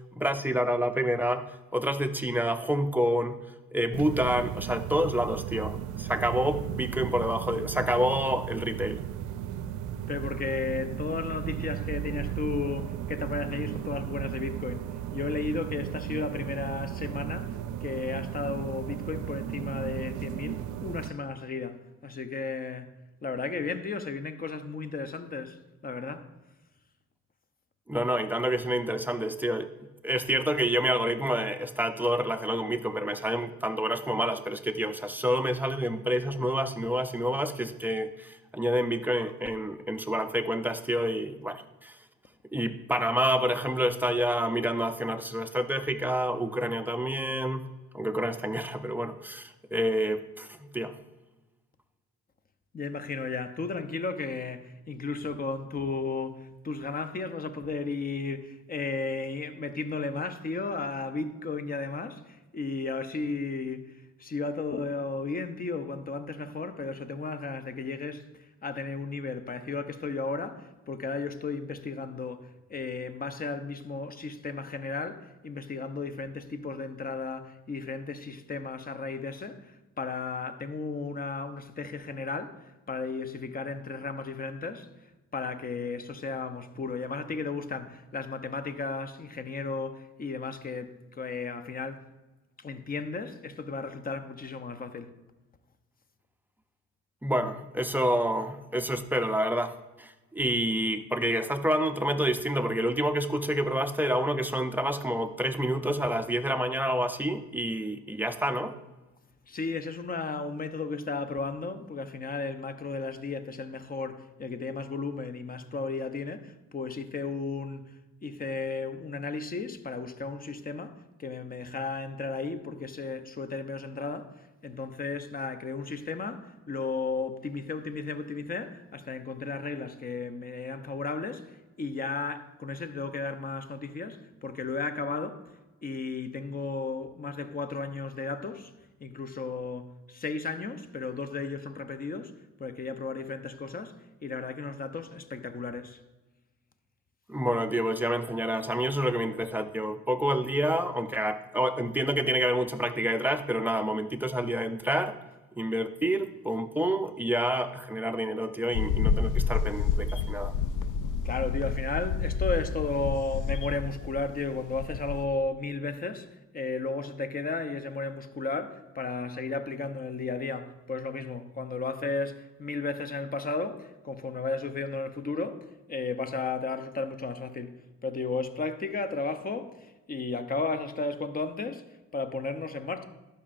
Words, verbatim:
Brasil ahora la primera, otras de China, Hong Kong, eh, Bután, o sea, de todos lados, tío. Se acabó Bitcoin por debajo, de, se acabó el retail. Pero porque todas las noticias que tienes tú que te aparecen ahí son todas buenas de Bitcoin. Yo he leído que esta ha sido la primera semana que ha estado Bitcoin por encima de cien mil una semana seguida. Así que la verdad que bien, tío, se vienen cosas muy interesantes, la verdad. No, no, y tanto que son interesantes, tío. Es cierto que yo mi algoritmo está todo relacionado con Bitcoin, pero me salen tanto buenas como malas. Pero es que, tío, o sea, solo me salen empresas nuevas y nuevas y nuevas que, que añaden Bitcoin en, en su balance de cuentas, tío, y bueno. Y Panamá, por ejemplo, está ya mirando hacia una reserva estratégica, Ucrania también, aunque Ucrania está en guerra, pero bueno, eh, tío. Ya imagino ya. Tú tranquilo que incluso con tu, tus ganancias vas a poder ir eh, metiéndole más, tío, a Bitcoin y además, y a ver si, si va todo bien, tío, cuanto antes mejor, pero eso, tengo unas ganas de que llegues a tener un nivel parecido al que estoy yo ahora, porque ahora yo estoy investigando eh, en base al mismo sistema general, investigando diferentes tipos de entrada y diferentes sistemas a raíz de ese. Para, tengo una, una estrategia general para diversificar en tres ramas diferentes para que eso sea, vamos, puro. Y además a ti que te gustan las matemáticas, ingeniero y demás, que, que al final entiendes, esto te va a resultar muchísimo más fácil. Bueno, eso, eso espero, la verdad. Y porque estás probando otro método distinto, porque el último que escuché que probaste era uno que solo entrabas como tres minutos a las diez de la mañana o algo así y, y ya está, ¿no? Sí, ese es una, un método que estaba probando, porque al final el macro de las diez es el mejor y el que tiene más volumen y más probabilidad tiene. Pues hice un, hice un análisis para buscar un sistema que me, me dejara entrar ahí, porque ese suele tener menos entrada. Entonces, nada, creé un sistema, lo optimicé, optimicé, optimicé, hasta encontré las reglas que me eran favorables y ya con ese tengo que dar más noticias porque lo he acabado y tengo más de cuatro años de datos, incluso seis años, pero dos de ellos son repetidos porque quería probar diferentes cosas y la verdad que unos datos espectaculares. Bueno, tío, pues ya me enseñarás. A mí eso es lo que me interesa, tío. Poco al día, aunque entiendo que tiene que haber mucha práctica detrás, pero nada, momentitos al día de entrar, invertir, pum pum, y ya generar dinero, tío, y, y no tener que estar pendiente de casi nada. Claro, tío, al final esto es todo memoria muscular, tío. Cuando haces algo mil veces, eh, luego se te queda y es memoria muscular para seguir aplicando en el día a día. Pues lo mismo, cuando lo haces mil veces en el pasado, conforme vaya sucediendo en el futuro, eh, vas a, te va a resultar mucho más fácil. Pero te digo, es práctica, trabajo y acabas las claves cuanto antes para ponernos en marcha.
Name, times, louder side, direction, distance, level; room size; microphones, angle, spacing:
voice 1, 0.1-3.4 3.7-9.0 27.9-29.7 30.0-42.0 42.5-47.6 47.9-50.9 97.2-99.7 100.0-108.7 147.3-155.2 155.6-160.5, equal, 5° right, 0.5 m, -28 dB
sound 1, 3.9-21.1, right 10 dB, 75° right, 0.5 m, -35 dB
voice 2, 10.1-14.9 15.1-17.6 17.8-22.9 23.2-25.6 25.8-26.2 52.7-68.2 68.6-79.6 80.0-82.6 82.9-84.9 85.3-92.0 92.6-95.1 109.5-117.9 118.2-124.3 124.6-135.4 135.8-138.7 139.0-142.3 142.6-143.9 144.2-146.0 161.2-166.3 166.5-181.8 182.1-183.0, left 4 dB, 30° left, 0.7 m, -34 dB
sound 2, 158.7-165.2, left 5 dB, 85° left, 0.6 m, -29 dB
12.0 x 5.6 x 2.5 m
cardioid pair, 90°, 30 cm